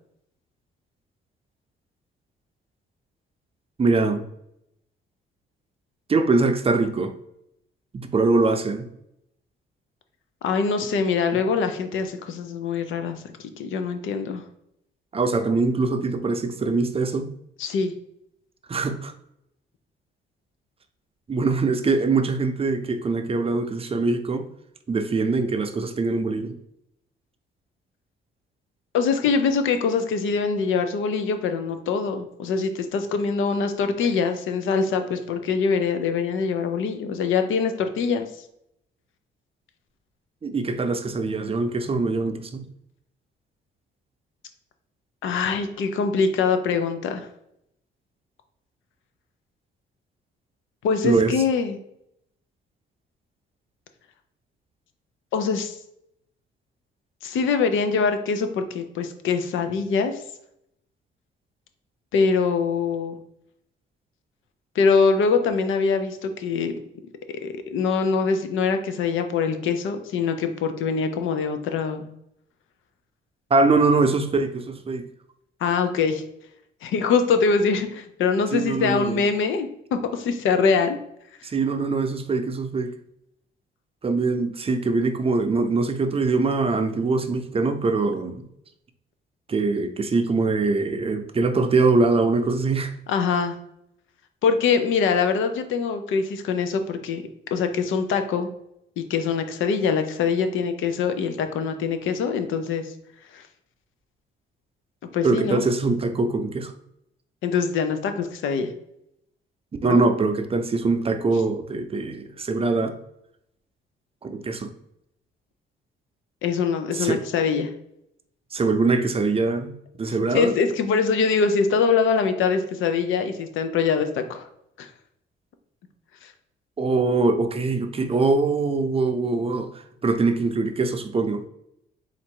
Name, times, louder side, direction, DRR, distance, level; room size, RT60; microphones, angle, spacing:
voice 1, 3.8-4.2 6.1-7.1 7.9-8.9 15.1-17.3 18.7-19.1 21.3-24.5 24.9-26.6 40.4-42.6 51.0-51.3 73.5-75.1 78.5-79.2 81.4-82.9 84.0-88.4 89.5-92.9 105.2-106.7 109.8-113.0 114.2-114.7 116.9-117.2 118.5-119.7 120.0-120.5 126.8-131.4, right 3 dB, 30° right, 8 dB, 0.5 m, -23 dB
voice 2, 10.4-14.4 17.6-17.9 28.9-38.3 45.2-47.3 50.8-51.8 55.3-55.7 57.2-60.2 62.1-63.2 64.8-66.7 67.4-72.1 75.6-76.2 76.8-81.0 93.1-93.6 94.4-97.2 97.5-98.5 99.0-102.9 103.3-103.4 105.1-105.6 107.4-108.7 109.8-110.0 116.4-117.7 120.3-124.5 124.8-124.9 126.2-126.3, left 5 dB, 80° left, 8 dB, 0.6 m, -23 dB
4.2 x 2.5 x 4.5 m, 0.77 s
cardioid pair, 90°, 20 cm